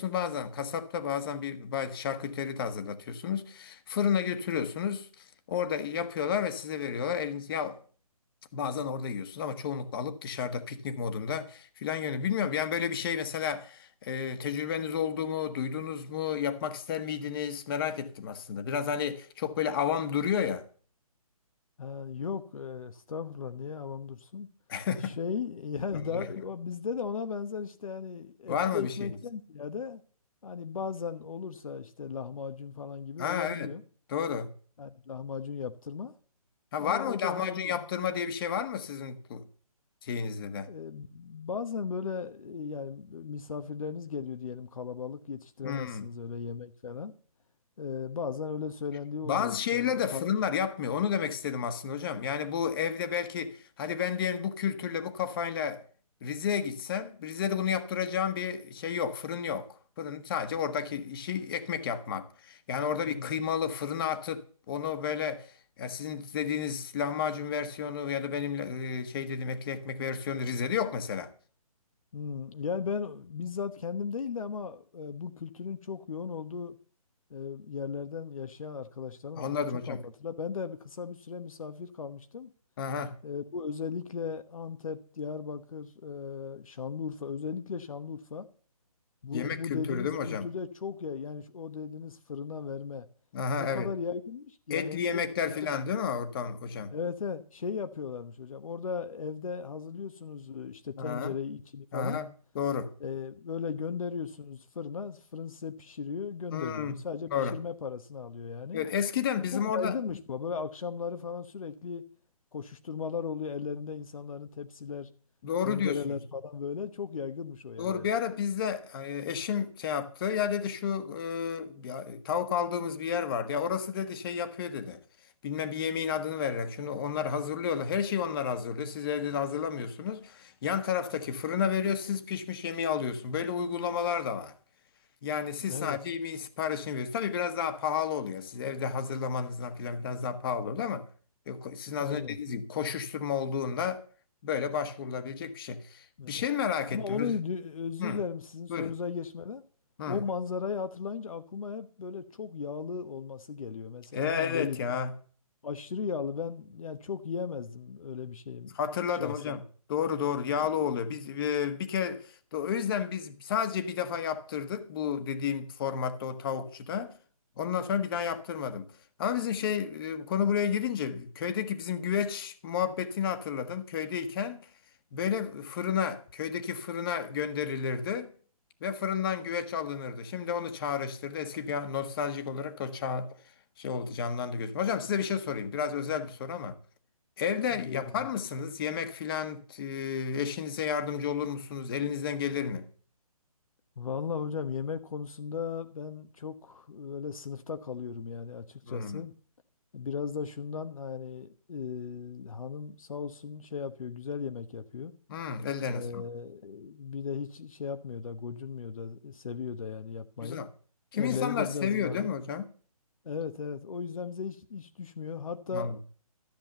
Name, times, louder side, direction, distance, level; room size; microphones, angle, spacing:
voice 1, 0.0-7.8 8.5-20.6 24.7-25.2 26.1-26.3 28.5-29.1 33.2-33.7 34.1-34.5 36.7-39.4 40.0-40.7 45.6-46.1 49.2-55.8 56.2-65.5 65.8-71.3 79.4-80.0 82.8-83.1 89.3-90.5 93.3-93.9 94.7-96.9 101.0-101.3 101.9-102.3 102.5-102.9 106.5-107.0 107.3-107.6 108.7-109.9 115.4-116.0 117.8-125.0 125.4-134.5 135.2-141.0 141.5-144.0 144.4-147.3 148.0-148.2 148.7-148.9 150.0-150.2 154.1-155.1 158.7-159.6 159.9-167.1 167.6-168.9 169.2-174.7 175.1-178.3 178.8-183.4 183.8-186.8 187.4-192.9 198.9-199.2 205.3-206.2 210.4-210.7 211.1-212.7 215.7-215.9, left 7 dB, 35° left, 1.5 m, -31 dB
voice 2, 21.8-24.5 25.0-30.0 30.4-33.8 34.8-36.2 36.8-37.8 40.7-47.1 47.8-50.3 63.1-63.3 72.1-76.8 77.3-82.5 83.2-88.5 89.2-93.1 93.6-95.2 95.6-95.7 96.9-102.2 103.0-108.8 109.5-112.0 112.5-115.1 115.6-118.1 135.6-136.0 142.0-142.4 146.2-146.3 146.9-149.6 150.1-154.8 155.6-158.7 159.2-159.4 160.6-160.7 187.7-188.1 194.0-199.3 199.9-205.1 205.8-210.6 211.1-212.3 213.2-216.0, left 6 dB, 60° left, 1.1 m, -36 dB
13.5 x 7.2 x 8.0 m
figure-of-eight pair, 145°, 19 cm